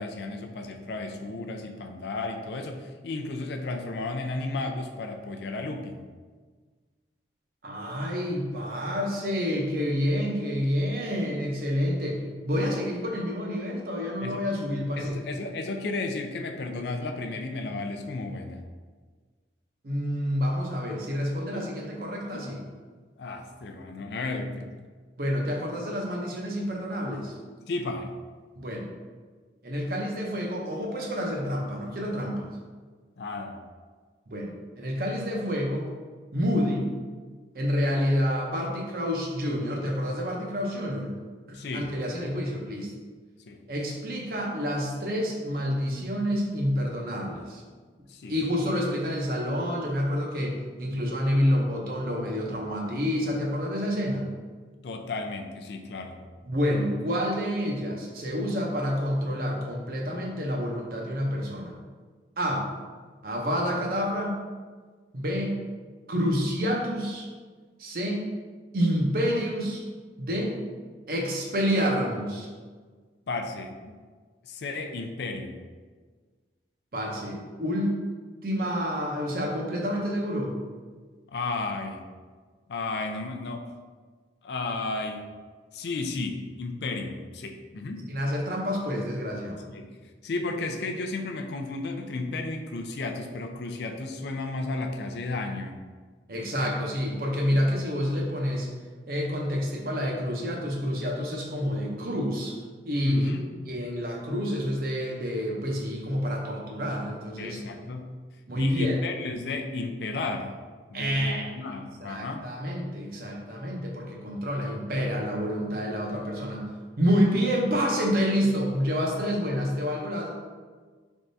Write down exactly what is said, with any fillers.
hacían eso para hacer travesuras y para andar y todo eso. Incluso se transformaron en animagos para apoyar a Lupin. Ay, parce, qué bien, qué bien, excelente. Voy a seguir con el mismo nivel, todavía no lo Eso, voy a subir, eso, parce. eso, eso quiere decir que me perdonas la primera y me la vales como buena. Mm, vamos a ver, si responde la siguiente correcta, sí. Ah, este bueno. A ver. Bueno, ¿te acuerdas de las maldiciones imperdonables? Sí, pa. Bueno, en el cáliz de fuego, ojo pues con hacer trampa, no quiero trampas. Ah, Bueno, en el cáliz de fuego, Moody, en realidad Barty Crouch junior, ¿te acuerdas de Barty Crouch junior? Al que sí, le hacen el juicio, listo. sí, Explica las tres maldiciones imperdonables. Y sí. justo lo explica en el salón, yo me acuerdo que incluso a Neville Longbottom lo medio traumatiza, ¿te acuerdas de esa escena? Totalmente, sí, claro. Bueno, ¿cuál de ellas se usa para controlar completamente la voluntad de una persona? A. Avada Kedavra. B. Cruciatus. C. Imperius. D. Expelliarmus. Parce, Sere Imperio. Parce, última, o sea, completamente seguro. Ay, ay, no, me- no. Ay, sí, sí, Imperio, sí. Sin ujú. hacer trampas, pues, desgraciado. Sí, sí, porque es que yo siempre me confundo entre Imperio y Cruciatus, pero Cruciatus suena más a la que hace daño. Exacto, sí, porque mira que si vos le pones eh, contexto para la de Cruciatus, Cruciatus es como de cruz, y, Ujú. y en la cruz eso es de, de, pues sí, como para torturar, entonces, Exacto. muy Y bien. Imperio es de imperar, de gobernar. Ajá. Exactamente, exactamente, porque controla, impera la voluntad de la otra persona. Muy bien, parce, entonces listo, llevas tres buenas, te valgo la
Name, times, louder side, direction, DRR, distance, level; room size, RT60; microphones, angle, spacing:
voice 1, 0.0-6.0 14.2-14.4 15.0-18.6 21.5-21.7 22.3-22.5 23.2-24.9 27.7-28.1 33.2-33.6 41.5-41.9 43.5-43.6 48.1-48.5 54.8-56.2 73.3-73.9 74.4-75.6 81.3-82.0 82.7-83.6 84.4-85.2 85.7-88.1 89.7-89.9 90.2-95.8 96.6-97.2 97.5-97.6 103.0-103.5 107.4-108.1 108.6-110.5 110.9-112.5, left 3 dB, 65° left, 4 dB, 0.4 m, -33 dB
voice 2, 7.6-15.2 19.8-22.6 25.2-27.3 28.6-28.9 29.6-32.6 34.3-35.9 36.3-36.9 37.5-41.1 41.5-42.9 43.7-47.6 48.3-54.3 56.4-61.7 62.4-62.6 63.2-64.4 65.1-65.6 66.1-67.3 67.8-68.2 68.7-69.8 70.2-70.6 71.1-72.5 76.9-77.9 78.4-80.6 88.1-89.6 96.3-98.7 99.1-102.6 102.8-107.6 108.5-109.0 110.9-111.4 112.0-116.7 117.0-120.3, equal, 55° right, -1 dB, 0.7 m, -28 dB
4.3 x 3.5 x 2.6 m, 1.5 s
head